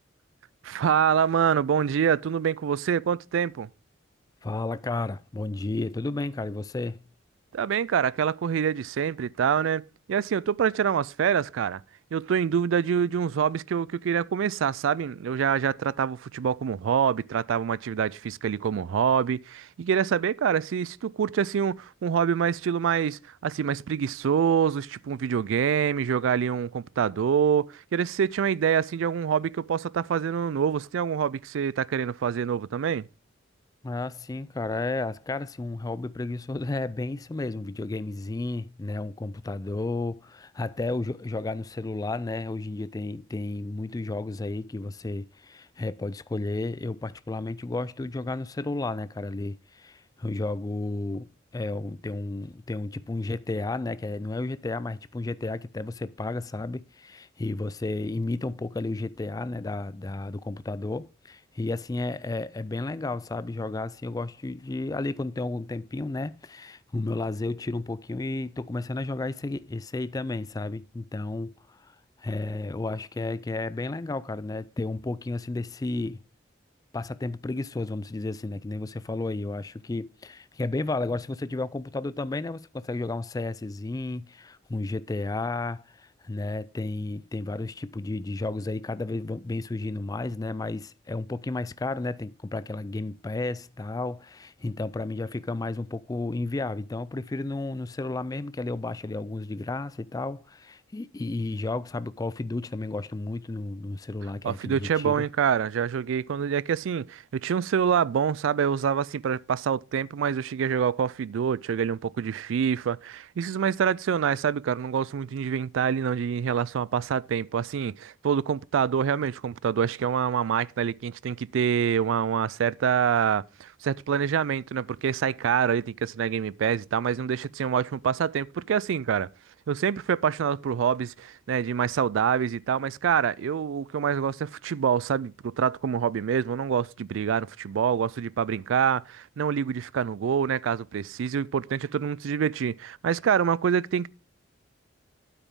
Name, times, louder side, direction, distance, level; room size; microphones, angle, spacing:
voice 1, 0.6-3.7 7.5-9.8 10.1-11.8 12.1-33.1 104.4-129.3 129.7-144.1, right 7 dB, 85° right, 0.3 m, -26 dB
voice 2, 4.4-7.0 33.8-76.2 76.9-105.3, left 2 dB, 20° left, 0.3 m, -32 dB
9.1 x 8.1 x 3.6 m
head